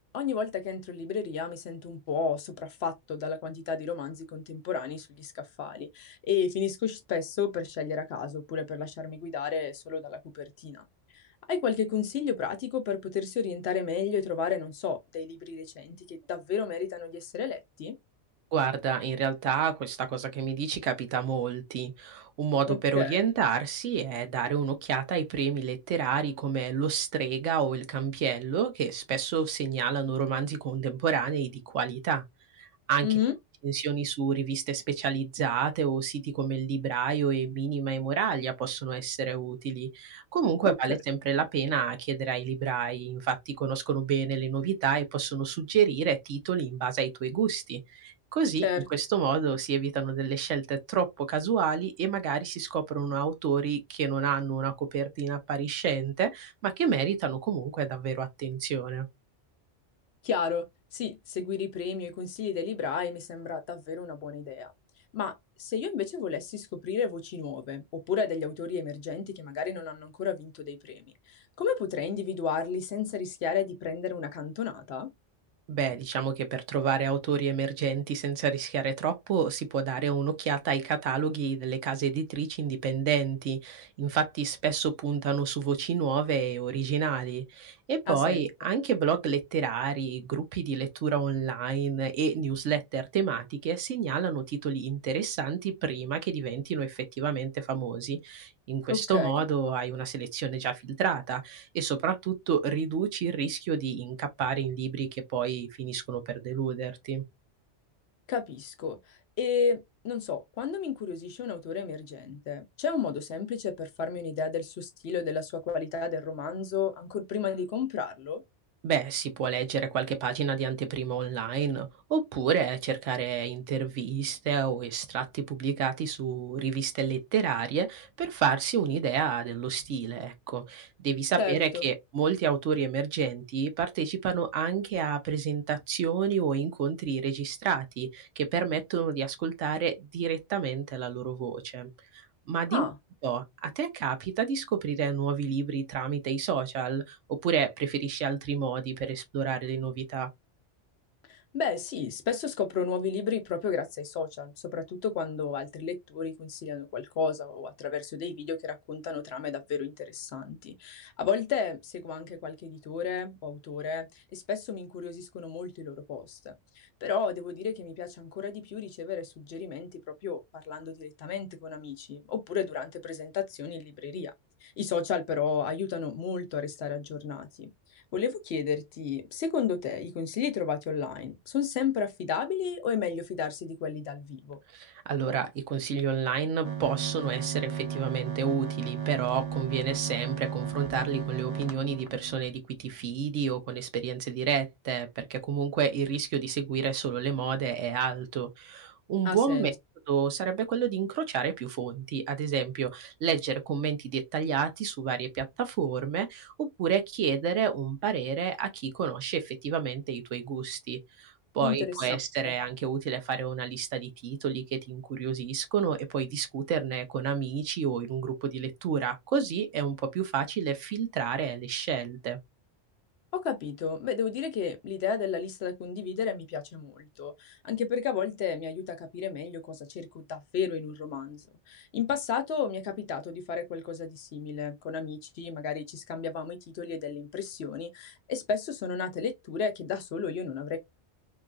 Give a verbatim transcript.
Ogni volta che entro in libreria mi sento un po' sopraffatto dalla quantità di romanzi contemporanei sugli scaffali e finisco spesso per scegliere a caso oppure per lasciarmi guidare solo dalla copertina. Hai qualche consiglio pratico per potersi orientare meglio e trovare, non so, dei libri recenti che davvero meritano di essere letti? Guarda, in realtà questa cosa che mi dici capita a molti. Un modo per Ok, orientarsi è dare un'occhiata ai premi letterari come Lo Strega o Il Campiello, che spesso segnalano romanzi contemporanei di qualità. Anche mhm, recensioni su riviste specializzate o siti come il Libraio e Minima e Moraglia possono essere utili. Comunque ok. vale sempre la pena chiedere ai librai, infatti conoscono bene le novità e possono suggerire titoli in base ai tuoi gusti. Così, in Certo. questo modo, si evitano delle scelte troppo casuali e magari si scoprono autori che non hanno una copertina appariscente, ma che meritano comunque davvero attenzione. Chiaro, sì, seguire i premi o i consigli dei librai mi sembra davvero una buona idea. Ma se io invece volessi scoprire voci nuove, oppure degli autori emergenti che magari non hanno ancora vinto dei premi, come potrei individuarli senza rischiare di prendere una cantonata? Beh, diciamo che per trovare autori emergenti senza rischiare troppo si può dare un'occhiata ai cataloghi delle case editrici indipendenti, infatti spesso puntano su voci nuove e originali. E Ha poi senso. anche blog letterari, gruppi di lettura online e newsletter tematiche segnalano titoli interessanti prima che diventino effettivamente famosi. In Ok, questo modo hai una selezione già filtrata e soprattutto riduci il rischio di incappare in libri che poi finiscono per deluderti. capisco. E non so, quando mi incuriosisce un autore emergente, c'è un modo semplice per farmi un'idea del suo stile o della sua qualità del romanzo ancora prima di comprarlo? Beh, si può leggere qualche pagina di anteprima online oppure cercare interviste o estratti pubblicati su riviste letterarie per farsi un'idea dello stile, ecco. Devi sapere Certo. che molti autori emergenti partecipano anche a presentazioni o incontri registrati che permettono di ascoltare direttamente la loro voce. Ma dimmi Ah. un po', a te capita di scoprire nuovi libri tramite i social? Oppure preferisci altri modi per esplorare le novità? Beh, sì, spesso scopro nuovi libri proprio grazie ai social, soprattutto quando altri lettori consigliano qualcosa o attraverso dei video che raccontano trame davvero interessanti. A volte seguo anche qualche editore o autore e spesso mi incuriosiscono molto i loro post. Però devo dire che mi piace ancora di più ricevere suggerimenti proprio parlando direttamente con amici oppure durante presentazioni in libreria. I social però aiutano molto a restare aggiornati. Volevo chiederti, secondo te i consigli trovati online sono sempre affidabili o è meglio fidarsi di quelli dal vivo? Allora, i consigli online possono essere effettivamente utili, però conviene sempre confrontarli con le opinioni di persone di cui ti fidi o con esperienze dirette, perché comunque il rischio di seguire solo le mode è alto. Un Ha buon senso. metodo sarebbe quello di incrociare più fonti, ad esempio leggere commenti dettagliati su varie piattaforme oppure chiedere un parere a chi conosce effettivamente i tuoi gusti. Poi può Interessante. essere anche utile fare una lista di titoli che ti incuriosiscono e poi discuterne con amici o in un gruppo di lettura, così è un po' più facile filtrare le scelte. Ho capito. Beh, devo dire che l'idea della lista da condividere mi piace molto, anche perché a volte mi aiuta a capire meglio cosa cerco davvero in un romanzo. In passato mi è capitato di fare qualcosa di simile con amici, magari ci scambiavamo i titoli e delle impressioni, e spesso sono nate letture che da solo io non avrei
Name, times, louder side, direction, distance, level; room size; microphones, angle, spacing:
voice 1, 0.1-10.8 11.1-11.2 11.5-18.0 22.7-23.2 33.0-33.4 40.6-40.7 48.6-48.9 60.2-60.7 60.9-64.7 65.1-75.1 88.1-88.5 98.9-99.3 108.3-118.4 131.4-131.9 142.7-142.9 151.3-164.1 164.3-174.3 174.6-177.7 178.1-184.6 199.2-199.7 211.6-212.0 212.4-212.5 223.3-240.8, left 6 dB, 70° left, 0.8 m, -32 dB
voice 2, 18.5-32.2 32.6-33.1 33.6-59.1 75.7-107.2 118.8-142.2 142.5-142.8 143.2-150.3 184.7-199.7 200.1-222.4, right 7 dB, 90° right, 1.0 m, -29 dB
sound 1, 186.6-192.5, right 8 dB, 50° right, 0.4 m, -35 dB
2.9 x 2.3 x 2.3 m
omnidirectional pair, 1.2 m